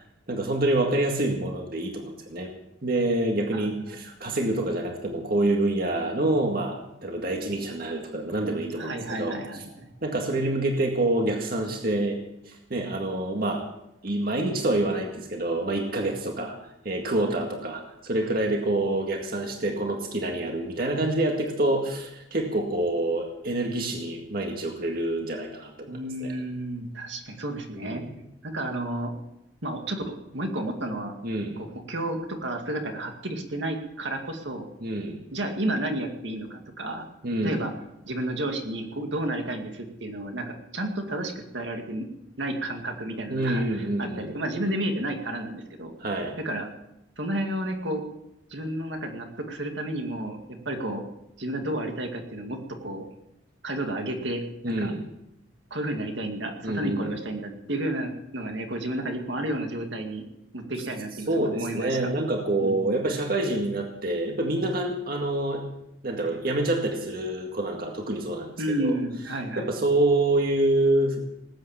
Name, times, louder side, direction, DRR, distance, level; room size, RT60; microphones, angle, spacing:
voice 1, 0.3-2.5 2.8-9.4 10.0-12.2 12.4-13.6 14.0-16.5 16.9-26.3 27.7-28.1 31.2-31.5 34.8-35.2 37.2-37.6 43.3-44.3 46.0-46.3 54.6-55.0 56.6-57.1 61.3-65.6 66.0-69.0 69.6-71.2, right 1 dB, 50° right, 2 dB, 2.0 m, -27 dB
voice 2, 3.5-4.0 8.8-9.9 25.9-28.0 28.4-29.1 29.6-31.1 31.6-34.7 35.3-37.1 37.4-37.7 38.1-42.1 42.4-45.9 46.4-46.7 47.2-48.0 48.5-50.4 50.7-51.0 51.4-53.0 53.6-54.9 55.7-60.2 60.5-62.0 62.6-63.0 68.6-69.7, right 1 dB, 70° right, 3 dB, 2.2 m, -31 dB
19.5 x 8.8 x 7.3 m, 0.86 s
head